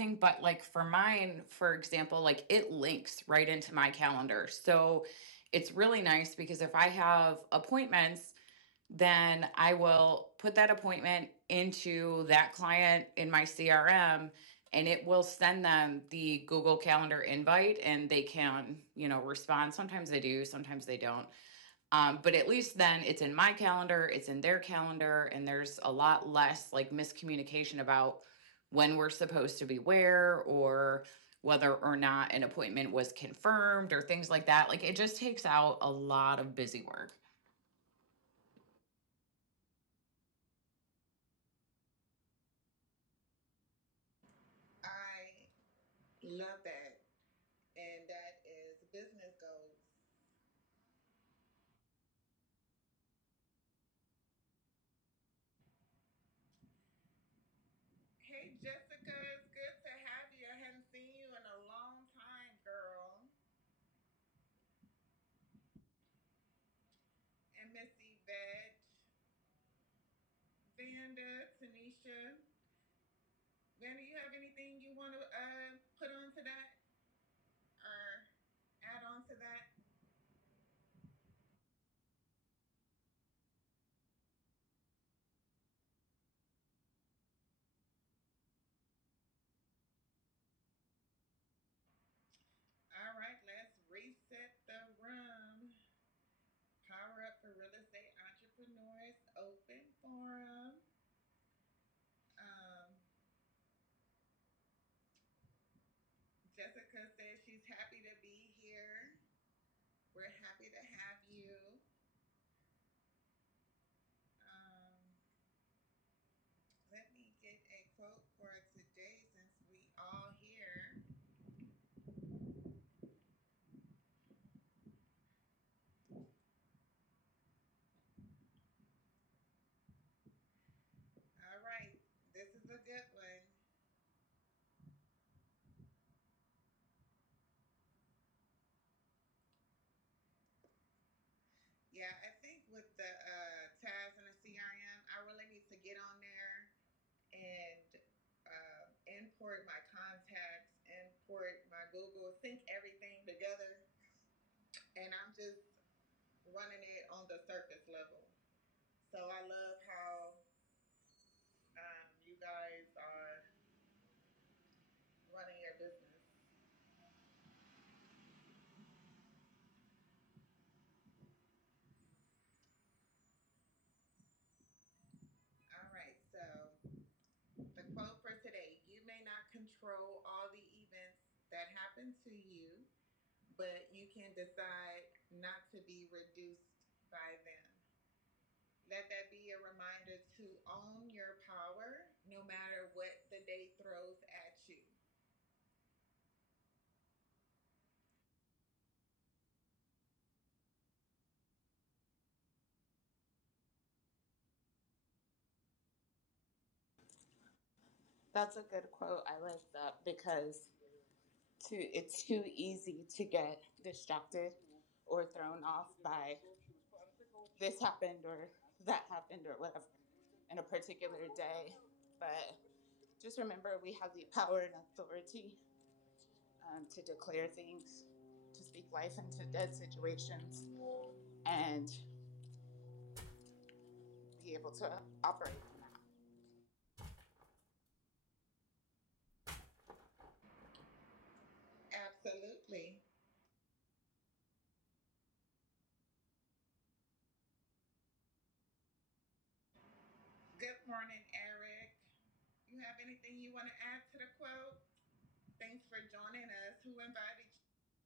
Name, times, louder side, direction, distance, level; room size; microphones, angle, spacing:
voice 1, 0.0-8.2 8.9-14.3 14.7-28.2 28.7-31.1 31.4-37.1, right 5 dB, 80° right, 0.6 m, -32 dB
voice 2, 44.2-46.9 47.7-49.8 50.2-50.3 50.8-51.4 56.6-56.8 57.3-57.6 57.9-63.3 67.5-69.0 70.7-72.4 73.8-76.7 77.8-78.3 78.8-79.7 80.0-81.6 92.9-95.9 96.8-100.8 102.3-103.0 106.5-109.2 110.1-111.8 114.4-115.1 116.9-123.4 123.6-123.9 124.3-124.5 124.7-124.9 126.0-126.3 127.9-129.0 130.9-133.6 134.8-134.9 135.6-136.1 141.5-146.7 147.3-148.0 148.4-154.3 154.7-155.6 156.3-158.3 159.1-160.4 161.1-161.3 161.6-172.2 175.0-175.1 175.6-177.0 177.5-181.1 181.5-182.9 183.5-186.6 187.1-187.8 188.8-194.9 240.4-243.5 249.7-252.2 252.7-254.8 255.1-257.6, right 2 dB, 40° right, 1.5 m, -54 dB
voice 3, 208.3-210.5 210.8-211.0 211.6-214.8 215.1-218.5 218.8-219.8 220.5-221.9 222.2-222.7 223.2-226.0 226.6-236.6, left 5 dB, 30° left, 0.4 m, -45 dB
Rock Smash, 233.2-233.5 235.4-236.0 237.0-237.6 239.3-241.2, equal, 20° right, 1.2 m, -56 dB
6.1 x 3.9 x 4.0 m
head